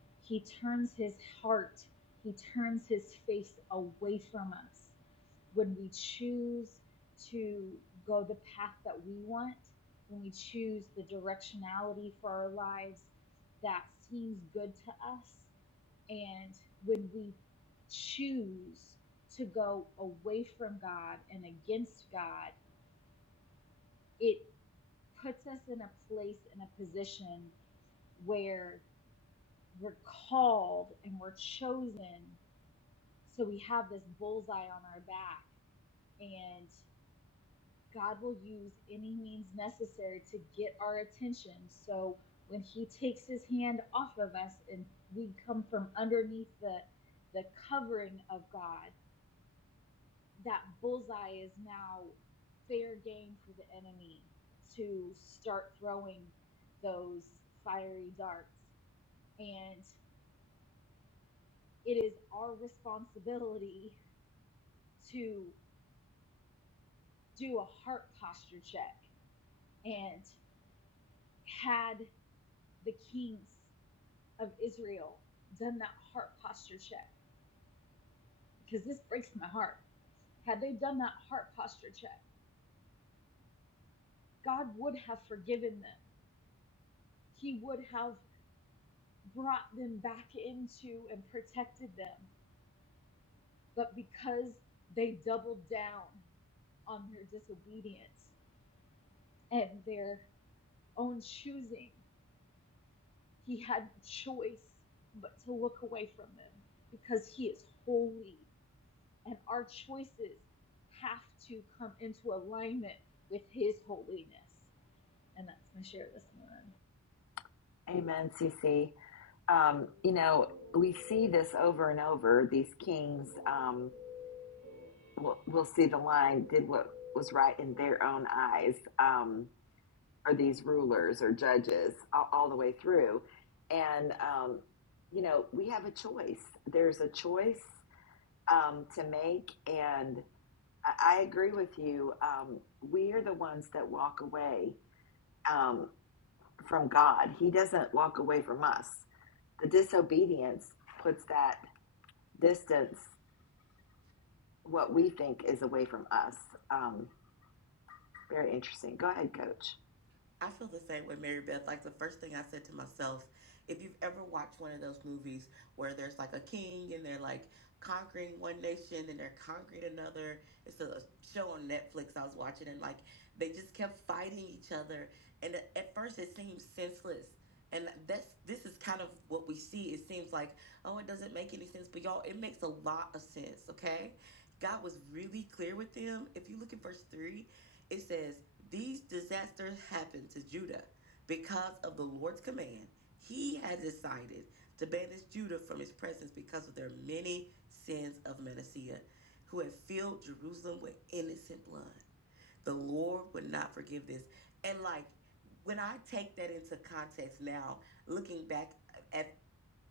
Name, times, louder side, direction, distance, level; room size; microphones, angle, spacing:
voice 1, 0.2-1.9 2.2-4.7 5.5-6.7 7.2-9.6 10.1-13.0 13.6-15.2 16.1-17.3 17.9-18.9 19.3-22.5 24.2-24.4 25.2-27.5 28.2-28.8 29.7-32.4 33.4-35.4 36.2-36.7 37.9-42.2 42.5-46.9 47.3-48.9 50.4-52.1 52.7-54.2 54.7-56.3 56.8-57.2 57.7-58.5 59.4-59.8 61.8-63.9 65.0-65.5 67.4-68.9 69.8-70.3 71.5-72.1 72.8-73.5 74.4-75.2 75.6-77.1 78.7-79.8 80.4-82.2 84.4-86.0 87.4-88.2 89.2-92.3 93.8-94.6 94.9-96.2 96.9-98.1 99.5-100.3 101.0-101.9 103.5-104.6 105.1-106.6 107.0-108.4 109.2-110.4 110.9-113.0 113.3-114.4 115.4-116.7, left 4 dB, 25° left, 0.4 m, -40 dB
voice 2, 117.9-123.9 125.2-129.5 130.2-133.2 133.7-134.6 135.1-136.4 136.7-137.6 138.5-140.2 140.8-144.7 145.4-145.9 146.6-148.9 149.6-150.6 150.9-151.7 152.4-153.0 154.6-156.4 156.7-157.1 157.9-159.8, left 7 dB, 85° left, 0.4 m, -31 dB
Guitar, 119.8-122.4 123.1-128.5, left 4 dB, 65° right, 4.0 m, -51 dB
voice 3, 160.4-177.3 177.7-188.4 188.6-192.9 193.2-197.4 197.8-202.0 202.4-205.1 205.6-209.3, right 2 dB, 45° right, 1.1 m, -43 dB
14.5 x 6.7 x 4.4 m
head